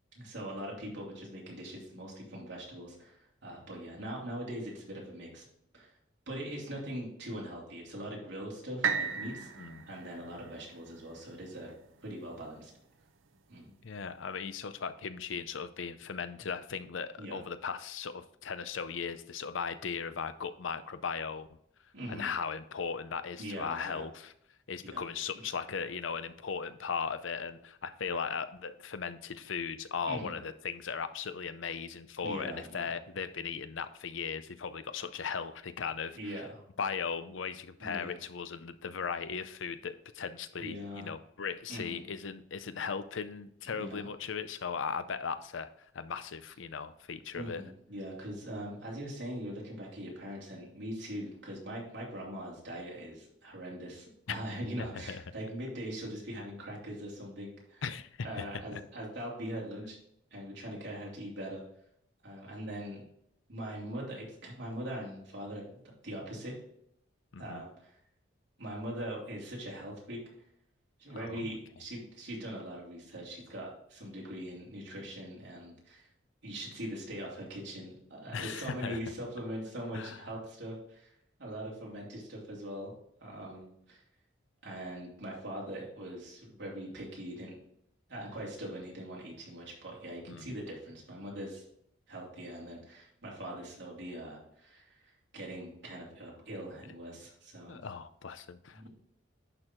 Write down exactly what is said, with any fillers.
So a lot of people were just making dishes mostly from vegetables. Uh, but yeah, now nowadays it's a bit of a mix. But it, it's nothing too unhealthy. It's a lot of grilled stuff, like meats, Mm. and then a lot of vegetables as well. So it is a pretty well balanced. Mm. Yeah, I mean, you talked about kimchi and sort of being fermented. I think that Yeah. over the past sort of ten or so years, the sort of idea of our gut microbiome and Hmm. how important that is to our Yeah, yeah, health is yeah. becoming such like a, you know, an important part of it. And I feel like that, that fermented foods are one of Hmm. the things that are absolutely amazing for it. And if Yeah, yeah, they're, they've been eating that for years, they've probably got such a healthy kind of yeah, biome, ways you compare it yeah, to us and the, the variety of food that potentially, you yeah. know, Brits eat Hmm. isn't isn't helping terribly Yeah. much of it. So I, I bet that's a, a massive, you know, feature of it. Mm, yeah, because um, as you were saying, you were looking back at your parents, and me too. Because my my grandma's diet is horrendous. Uh, you know, like midday she'll just be having crackers or something, uh, as as that'll be her lunch, and we're trying to get her to eat better. Um, and then my mother, it's my mother and father, th- the opposite. Uh, Mhm. my mother is such a health freak. Oh, Very, okay. she she's done a lot of research. She's got some degree in nutrition, and you should see the state of her kitchen. Uh, there's so many supplements, so much health stuff, a lot of fermented stuff as well. Um, and my father was very picky. He didn't, uh, quite stubborn. He didn't want to eat too much. But yeah, you can see Mm. the difference. My mother's healthier, and then my father's slowly uh, getting kind of uh, ill and worse. So Oh, bless him.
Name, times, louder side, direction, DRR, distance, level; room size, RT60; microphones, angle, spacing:
voice 1, 0.1-5.4 5.7-5.9 6.3-11.7 12.0-12.7 13.5-13.7 17.2-17.4 21.9-22.3 23.4-24.1 24.9-25.0 30.0-30.4 32.2-32.9 36.1-36.6 37.8-38.2 40.6-41.1 41.7-42.0 43.7-44.1 47.3-57.8 58.2-60.0 60.3-61.6 62.2-63.0 63.5-66.6 67.4-68.0 68.6-70.2 71.0-76.1 76.4-81.1 81.4-84.0 84.6-87.5 88.1-91.6 92.1-97.8 98.7-98.9, equal, 70° right, -4 dB, 3.0 m, -42 dB
sound 1, 8.8-12.8 13.3-13.4, right 6 dB, 90° right, 0.7 m, -37 dB
voice 2, 13.8-21.5 22.1-24.3 24.7-36.4 36.8-45.7 45.9-47.6 54.3-54.4 54.9-55.2 57.8-58.5 58.7-58.8 67.3-67.7 71.2-71.5 78.3-79.1 79.9-80.2 90.3-90.5 97.7-98.9, left 6 dB, 85° left, 12 dB, 0.6 m, -37 dB
11.0 x 4.5 x 3.8 m, 0.72 s
head